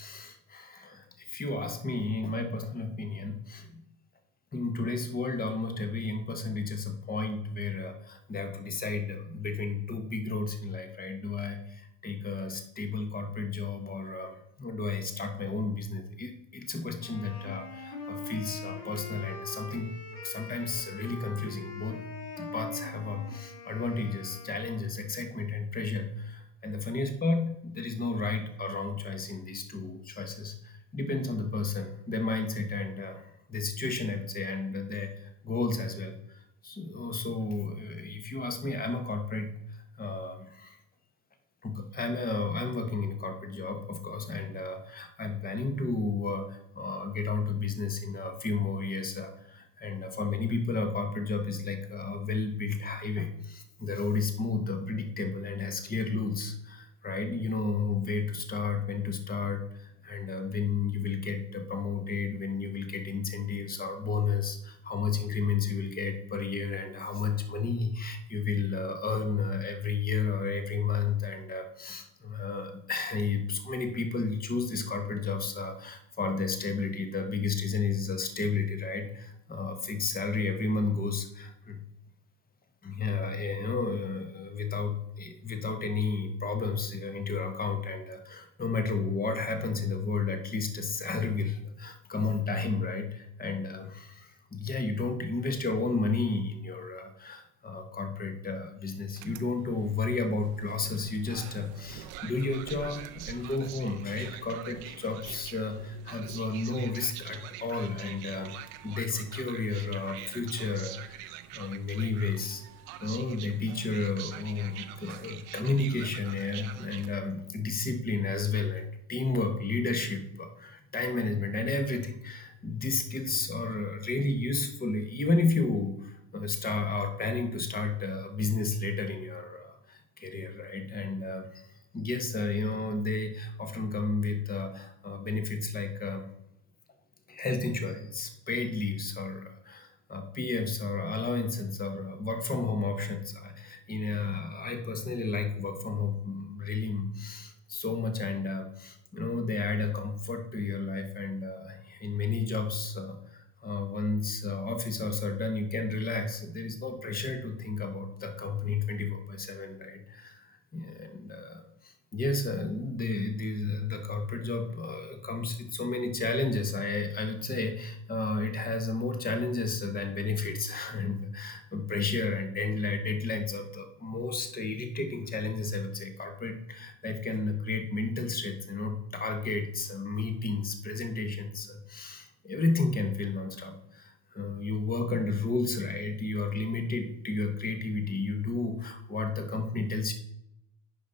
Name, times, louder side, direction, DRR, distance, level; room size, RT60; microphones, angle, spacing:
voice 1, 0.0-3.8 4.5-20.0 20.2-22.1 22.4-40.8 41.6-81.8 82.8-112.6 113.0-136.3 137.3-190.1, left 4 dB, 20° left, 7 dB, 1.4 m, -32 dB
Wind instrument woodwind instrument, 17.0-24.9, left 4 dB, 80° left, 2.1 m, -43 dB
sound 1, 99.2-117.2, right 13 dB, 80° right, 0.8 m, -45 dB
9.3 x 5.5 x 4.1 m, 0.76 s
supercardioid pair, 90°, 42 cm